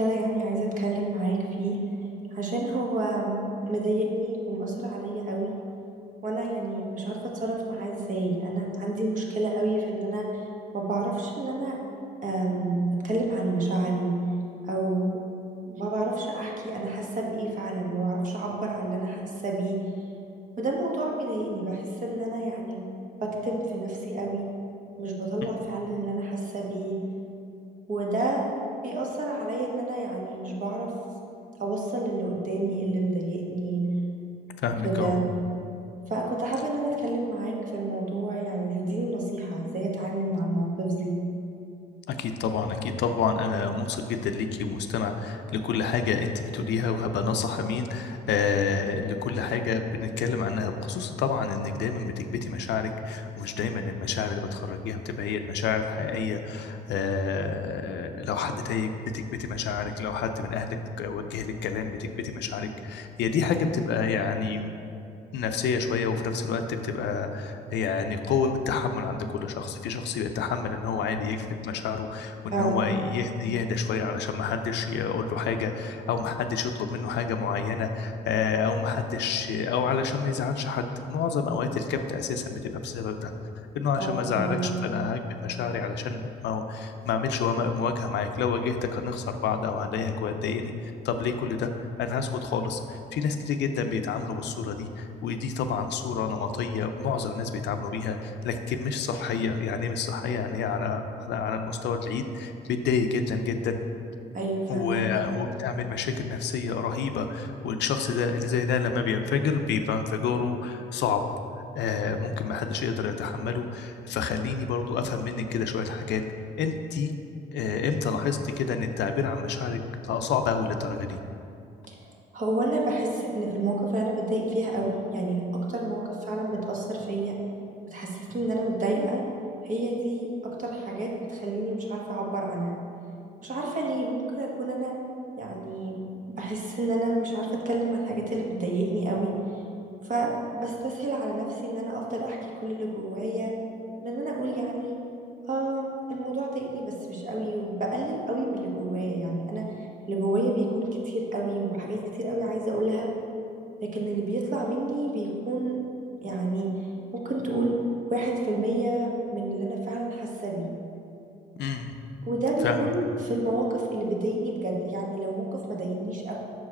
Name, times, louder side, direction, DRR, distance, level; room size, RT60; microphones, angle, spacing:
voice 1, 0.0-5.6 6.2-10.2 10.7-11.8 12.2-14.2 14.6-15.2 15.7-19.8 20.6-22.8 23.2-24.4 25.0-27.0 27.9-28.4 28.8-30.9 31.6-33.8 34.8-35.2 36.1-41.2 72.5-72.8 83.9-84.8 104.3-105.1 121.9-122.0 122.3-127.3 127.9-129.2 129.6-132.8 133.4-134.9 135.4-139.6 140.0-143.5 144.0-144.9 145.5-149.7 150.1-153.1 153.8-155.8 156.2-157.7 158.1-160.7 162.2-166.3, right 2 dB, 45° right, -1 dB, 1.2 m, -29 dB
voice 2, 34.6-35.2 42.1-64.7 65.3-83.3 83.7-91.7 92.0-103.8 104.7-111.2 111.5-116.2 116.6-117.1 117.5-121.2 161.6-161.9 162.6-162.9, left 5 dB, 75° left, 7 dB, 0.5 m, -29 dB
6.0 x 4.7 x 4.3 m, 2.5 s
cardioid pair, 95°, 18 cm